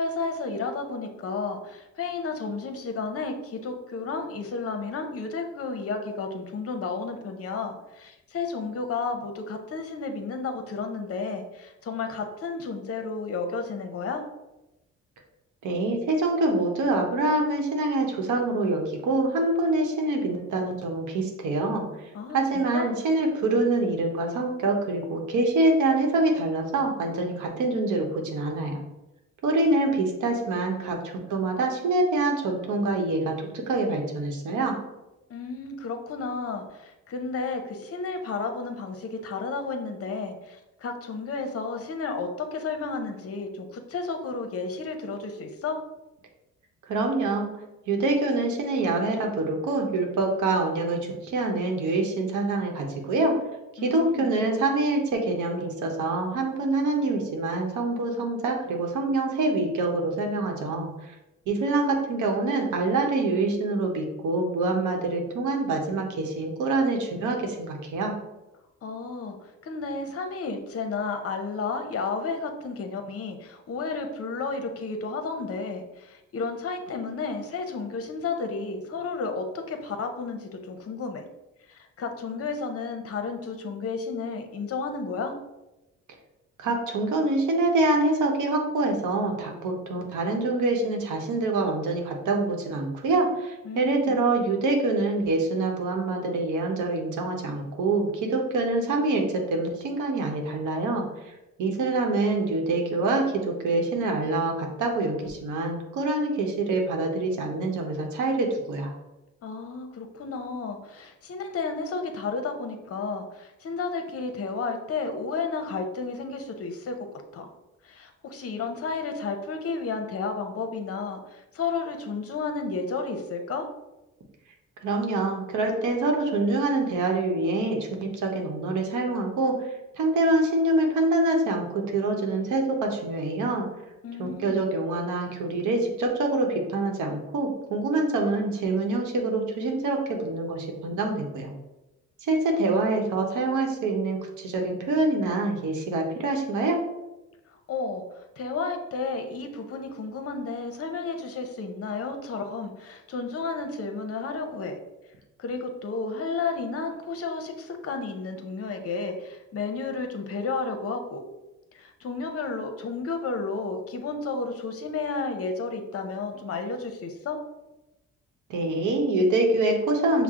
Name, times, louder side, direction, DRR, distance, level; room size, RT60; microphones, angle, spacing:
voice 1, 0.0-14.2 22.1-22.9 35.3-45.8 53.8-54.3 68.8-81.2 81.7-85.4 93.6-94.2 109.4-117.0 117.3-117.5 117.8-123.7 134.0-134.6 147.7-154.8 155.4-161.2 161.7-167.4, left 4 dB, 50° left, 5 dB, 0.7 m, -32 dB
voice 2, 15.6-21.9 22.3-28.8 29.4-34.7 46.9-47.5 47.9-53.4 53.8-60.9 61.5-68.1 86.6-99.2 99.5-101.1 101.6-108.9 124.8-129.6 129.9-133.7 134.2-141.5 142.2-146.8 168.5-170.2, right 2 dB, 80° right, 2 dB, 0.9 m, -25 dB
5.6 x 2.1 x 3.6 m, 0.99 s
cardioid pair, 90°, 30 cm